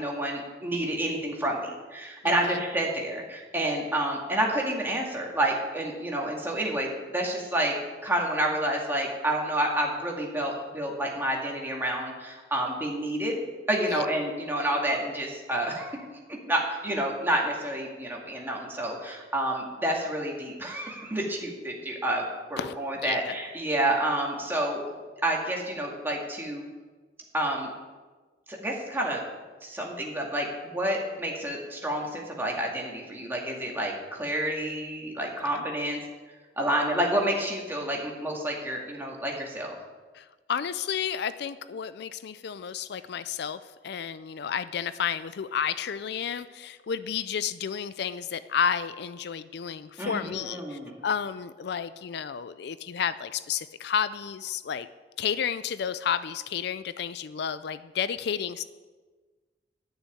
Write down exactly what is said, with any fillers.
no one needed anything from me. And I just sat there and um and I couldn't even answer. Like and you know, and so anyway, that's just like kind of when I realized like I don't know, I, I really built built like my identity around um being needed, uh, you know, and you know, and all that and just uh not you know, not necessarily, you know, being known. So um that's really deep that you that you uh were going with that. Yeah. Yeah. Um so I guess, you know, like to um so I guess it's kind of something that like what makes a strong sense of like identity for you? Like is it like clarity, like confidence, alignment? Like what makes you feel like most like your, you know, like yourself? Honestly, I think what makes me feel most like myself and, you know, identifying with who I truly am would be just doing things that I enjoy doing for me. Mm. Um, like, you know, if you have like specific hobbies, like catering to those hobbies, catering to things you love, like dedicating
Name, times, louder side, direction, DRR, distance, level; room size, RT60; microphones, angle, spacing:
voice 1, 0.0-7.8 8.0-13.4 13.7-16.0 16.5-24.8 25.2-26.6 27.3-27.7 28.5-29.2 29.6-36.0 36.6-39.8 50.0-50.9, right 1 dB, 15° right, -1 dB, 2.2 m, -29 dB
voice 2, 2.2-2.6 13.9-14.0 22.6-22.8 23.0-23.3 35.4-35.6 40.1-54.9 55.2-58.6, left 7 dB, 65° left, 14 dB, 0.4 m, -31 dB
11.0 x 6.4 x 9.2 m, 1.3 s
head